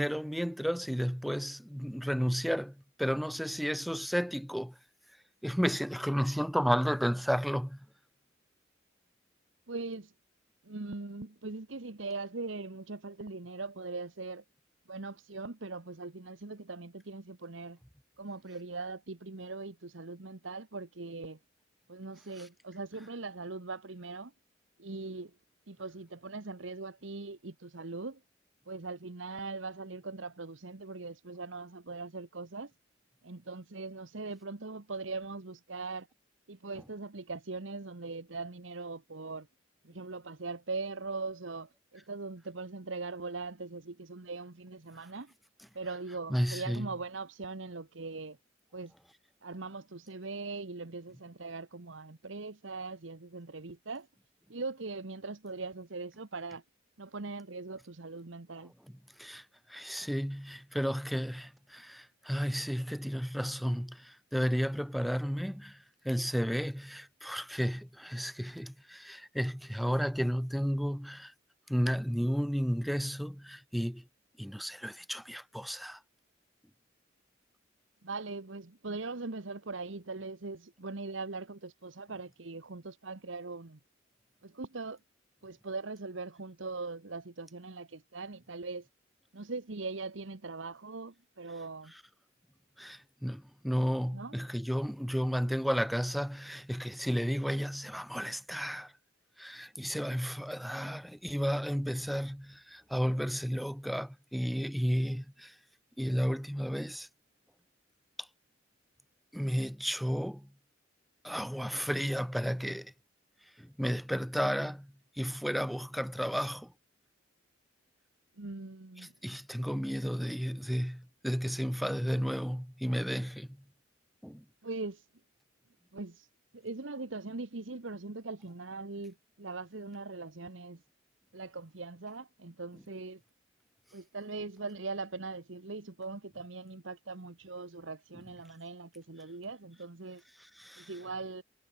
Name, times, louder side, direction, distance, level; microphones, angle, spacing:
voice 1, 0.0-4.7 5.4-7.8 46.3-46.9 59.2-59.4 59.7-65.8 66.0-71.3 71.7-74.0 74.4-76.0 92.8-98.9 99.4-105.5 106.0-107.1 109.3-110.5 111.2-112.9 113.6-114.9 115.2-116.7 119.2-123.5 124.2-124.4 140.6-140.9, equal, ahead, 0.4 m, -32 dB
voice 2, 9.7-10.1 10.6-14.4 14.9-17.8 18.2-21.4 21.9-24.3 24.8-25.3 25.7-28.2 28.7-32.7 33.2-36.1 36.5-39.5 39.8-45.3 45.7-48.4 48.7-48.9 49.4-54.1 54.5-56.6 57.0-58.7 78.0-83.8 84.4-85.0 85.4-88.9 89.3-91.9 94.1-94.4 118.4-119.1 124.6-125.0 125.9-126.3 126.5-130.8 131.3-133.2 133.9-140.2 140.8-141.4, right 3 dB, 75° right, 1.3 m, -41 dB
head